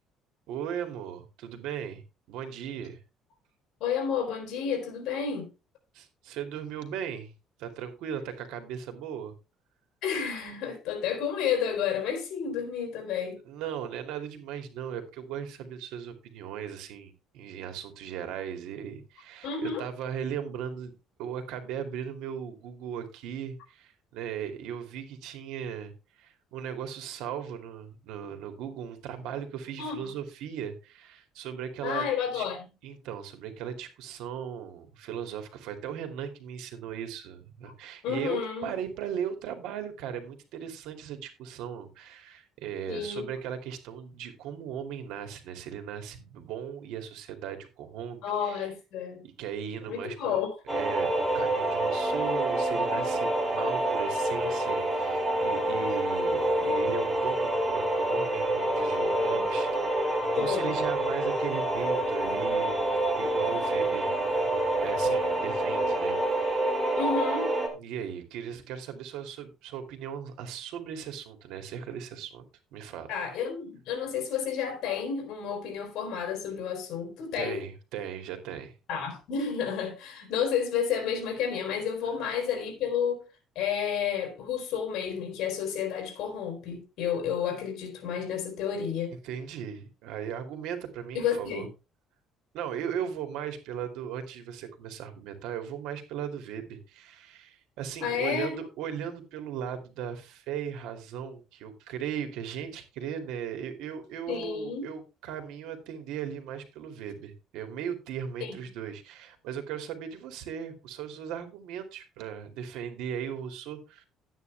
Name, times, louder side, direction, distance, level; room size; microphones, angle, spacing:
voice 1, 0.5-2.0 2.3-3.0 5.9-7.3 7.6-9.3 13.4-32.0 32.3-32.4 32.8-48.7 49.2-50.4 50.7-64.2 64.8-66.4 67.7-72.4 72.7-73.1 77.4-78.7 89.2-91.7 92.5-114.1, right 8 dB, 85° right, 2.6 m, -37 dB
voice 2, 3.8-5.5 10.0-13.4 19.4-19.8 29.8-30.1 31.8-32.7 38.0-38.8 42.9-43.3 48.2-49.2 49.8-50.5 59.3-59.5 60.4-60.8 67.0-67.5 73.1-77.6 78.9-83.2 83.6-89.1 91.1-91.7 98.0-98.6 104.3-104.8 108.4-108.5, left 7 dB, 70° left, 3.8 m, -31 dB
sound 1, 50.7-67.7, right 1 dB, 10° right, 3.2 m, -27 dB
11.5 x 9.3 x 3.4 m
cardioid pair, 150°, 0 cm